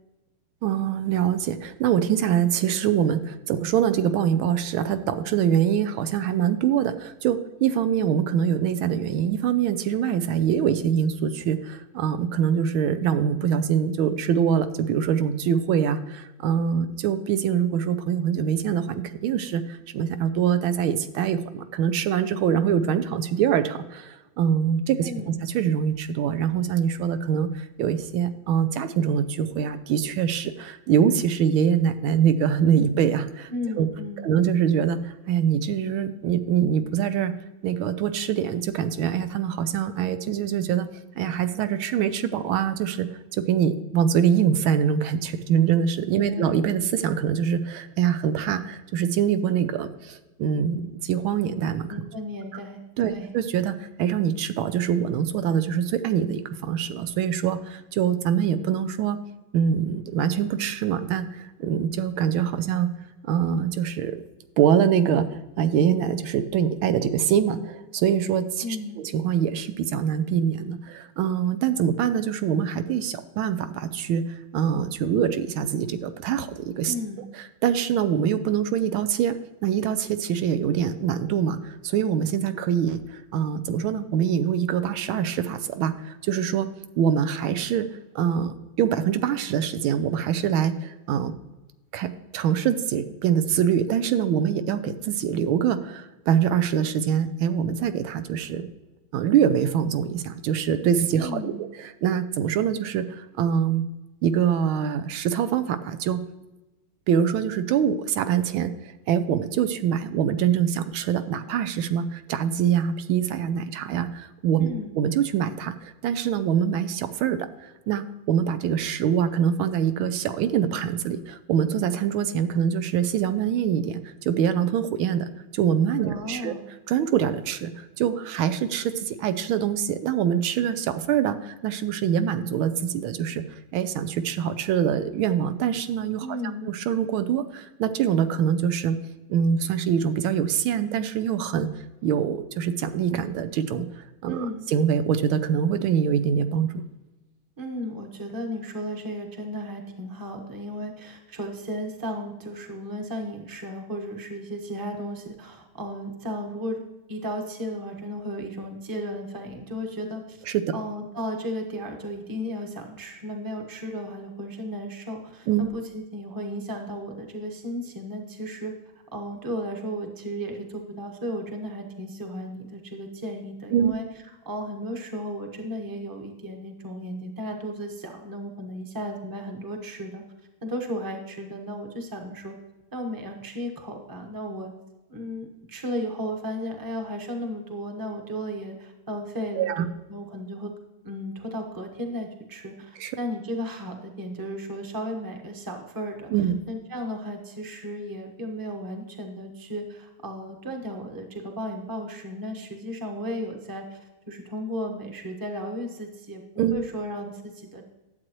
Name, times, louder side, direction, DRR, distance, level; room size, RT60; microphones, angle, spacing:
voice 1, 0.6-33.5 33.8-33.9 34.2-37.3 37.6-40.9 41.2-43.1 43.3-51.9 53.0-59.2 59.5-62.9 63.2-64.2 64.6-68.6 69.0-76.9 77.3-79.4 79.6-86.7 87.0-87.9 88.1-91.3 91.9-98.7 99.1-103.9 104.2-106.3 107.1-126.5 126.9-133.4 133.7-136.3 136.6-139.0 139.3-141.7 142.0-143.9 144.2-146.8 160.5-160.7 165.5-165.7 173.7-173.9 189.6-189.9 193.0-193.1 196.3-196.6 206.6-206.8, right 8 dB, 85° right, 10 dB, 1.5 m, -24 dB
voice 2, 33.5-34.4 46.1-46.5 51.9-52.8 53.0-53.3 68.6-69.0 76.9-77.2 101.1-101.6 114.6-114.9 126.0-126.6 136.2-136.7 144.3-144.6 147.6-156.8 157.1-160.4 160.7-168.7 169.1-174.1 174.4-180.2 180.6-182.5 182.9-184.7 185.1-190.7 191.0-196.3 196.7-207.8, equal, 15° right, 3 dB, 0.8 m, -34 dB
11.5 x 7.8 x 3.0 m, 1.0 s
omnidirectional pair, 2.2 m